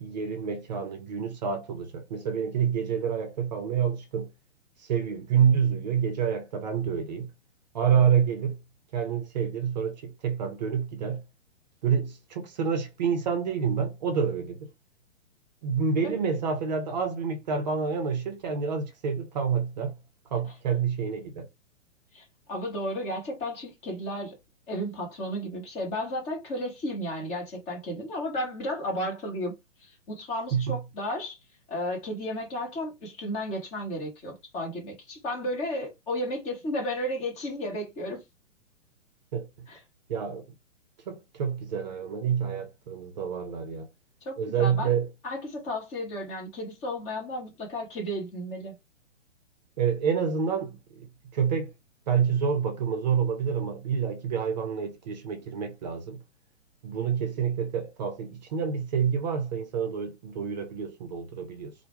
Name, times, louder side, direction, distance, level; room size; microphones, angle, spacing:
voice 1, 0.0-4.3 4.8-7.3 7.7-8.6 8.9-11.2 11.8-14.7 15.6-20.0 20.3-21.5 30.5-30.8 39.3-39.5 40.1-40.4 41.1-43.9 44.4-45.1 49.8-51.1 51.3-51.7 52.1-56.2 56.8-61.7, right 7 dB, 35° right, 0.5 m, -28 dB
voice 2, 22.1-24.3 24.7-29.5 29.8-31.4 31.7-38.2 39.7-39.8 44.2-44.9 45.2-48.7, equal, 20° left, 0.8 m, -33 dB
2.2 x 2.1 x 2.9 m
figure-of-eight pair, 125°, 38 cm